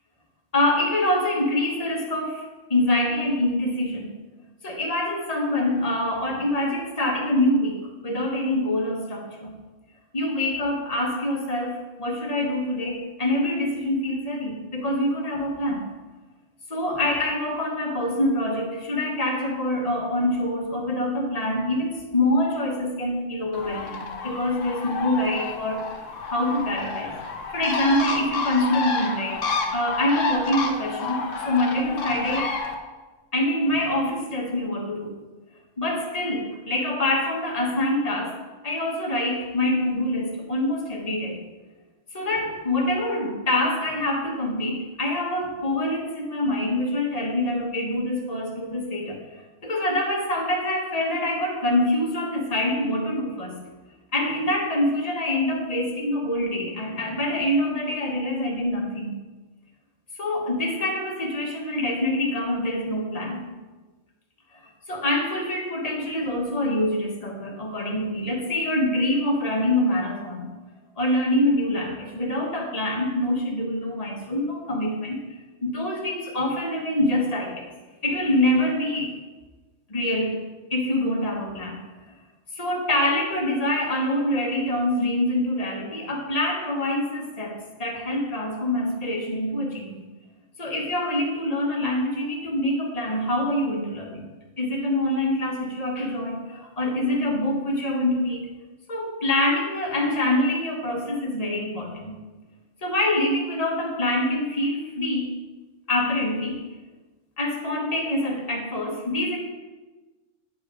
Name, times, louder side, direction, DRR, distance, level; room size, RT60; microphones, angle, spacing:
voice 1, 0.5-2.4 2.7-4.2 4.6-9.5 10.1-15.9 16.7-29.4 29.7-32.5 33.3-35.2 35.8-38.4 38.6-41.4 42.1-53.6 54.1-59.1 60.2-63.5 64.9-70.5 71.0-77.7 78.0-79.1 79.9-80.4 80.7-81.8 82.5-90.1 90.6-94.2 94.6-98.5 98.9-102.2 102.8-105.4 105.9-106.6 107.4-109.4, left 1 dB, 30° left, -1 dB, 1.4 m, -25 dB
Bird, 23.5-32.7, left 4 dB, 85° left, 1.2 m, -30 dB
9.1 x 4.7 x 5.0 m, 1.2 s
omnidirectional pair, 1.3 m